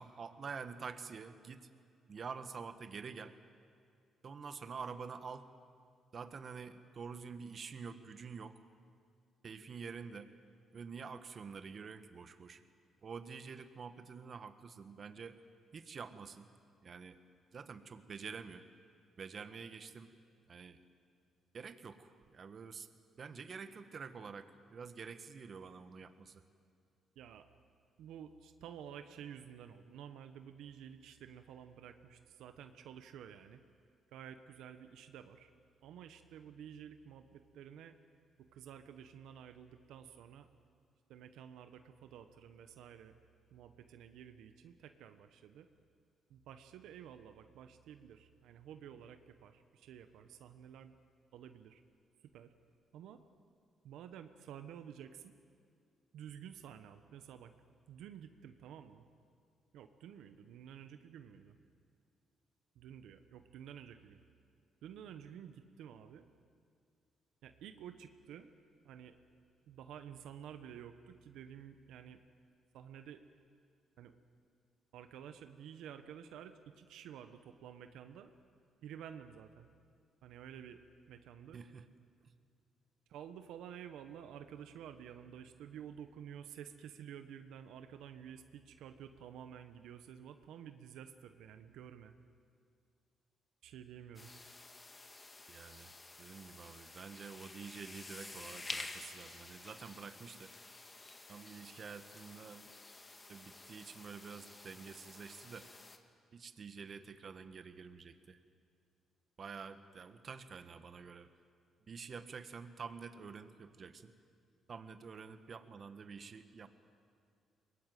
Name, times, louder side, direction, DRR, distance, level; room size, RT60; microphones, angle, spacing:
voice 1, 0.0-1.7 2.1-3.3 4.2-5.5 6.1-8.6 9.4-10.3 10.7-12.6 13.0-15.4 15.7-16.5 16.8-17.2 17.5-18.6 19.2-20.1 20.5-20.8 21.5-22.9 23.2-26.4 81.5-81.9 95.5-100.5 101.3-102.7 103.1-105.7 106.3-108.4 109.4-111.3 111.9-114.1 114.7-116.7, right 5 dB, 45° right, 10 dB, 1.3 m, -48 dB
voice 2, 27.2-27.5 28.0-33.6 34.1-35.5 35.8-38.0 38.4-40.5 41.1-43.1 43.5-45.7 46.3-51.0 51.3-51.8 52.3-52.5 52.9-53.2 53.8-55.3 56.1-57.5 57.9-59.0 59.7-61.6 62.7-64.2 64.8-66.3 67.4-68.5 68.8-69.1 69.7-72.2 72.7-73.2 74.0-74.1 74.9-78.3 78.8-79.7 80.2-80.8 81.1-81.6 83.1-92.1 93.6-94.3, right 9 dB, 85° right, 9 dB, 1.1 m, -51 dB
sound 1, 94.1-106.0, left 3 dB, 25° left, 1.9 m, -51 dB
23.0 x 20.0 x 9.3 m, 2.3 s
cardioid pair, 90°, 0 cm